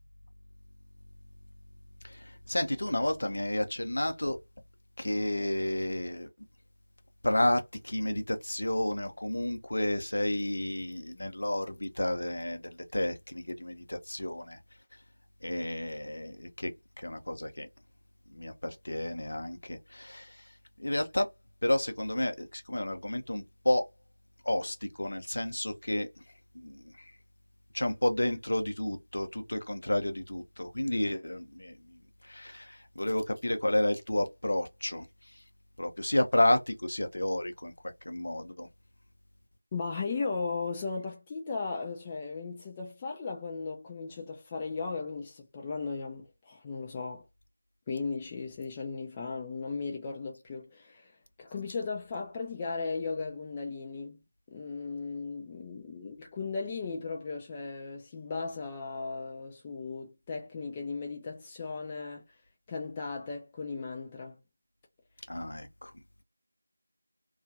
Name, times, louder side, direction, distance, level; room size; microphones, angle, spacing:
voice 1, 2.5-4.4 5.0-6.3 7.2-12.6 12.9-14.6 15.4-16.7 17.0-17.7 18.3-18.5 18.8-20.3 20.8-21.3 21.6-23.8 24.5-26.1 26.6-26.8 27.7-31.7 32.3-35.0 35.8-37.7 38.1-38.7 65.3-65.9, left 1 dB, 55° left, 0.6 m, -31 dB
voice 2, 39.7-47.3 47.9-54.2 54.5-62.2 62.7-64.4, left 4 dB, 15° left, 0.3 m, -36 dB
2.6 x 2.3 x 2.3 m
figure-of-eight pair, 170°, 0 cm